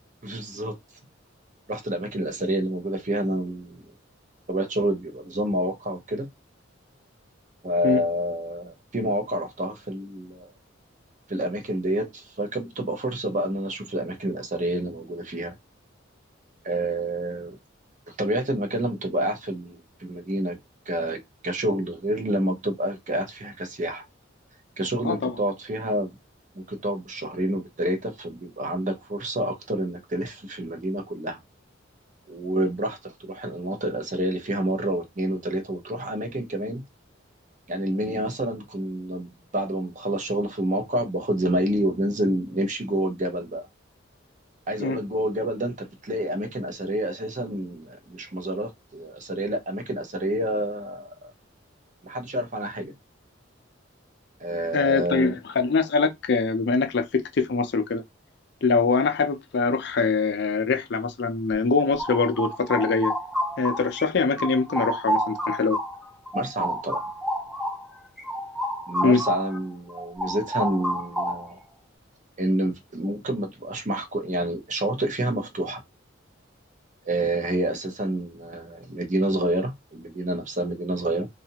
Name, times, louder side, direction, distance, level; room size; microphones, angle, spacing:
voice 1, 0.2-0.8 1.7-3.8 4.5-6.3 7.6-10.5 11.3-15.5 16.6-17.6 18.2-20.6 20.9-24.0 24.8-26.1 26.5-31.4 32.3-36.8 37.7-43.7 44.7-51.3 52.0-52.9 54.4-55.4 66.3-67.0 68.9-71.6 72.4-75.8 77.0-81.3, right 1 dB, 40° right, 0.6 m, -28 dB
voice 2, 25.0-25.4 44.8-45.0 54.7-58.0 58.6-63.1 63.6-65.8 69.0-69.2, left 4 dB, 55° left, 0.5 m, -23 dB
sound 1, 61.8-64.1 64.4-69.6 69.9-71.6, equal, ahead, 0.3 m, -29 dB
2.6 x 2.4 x 2.8 m
head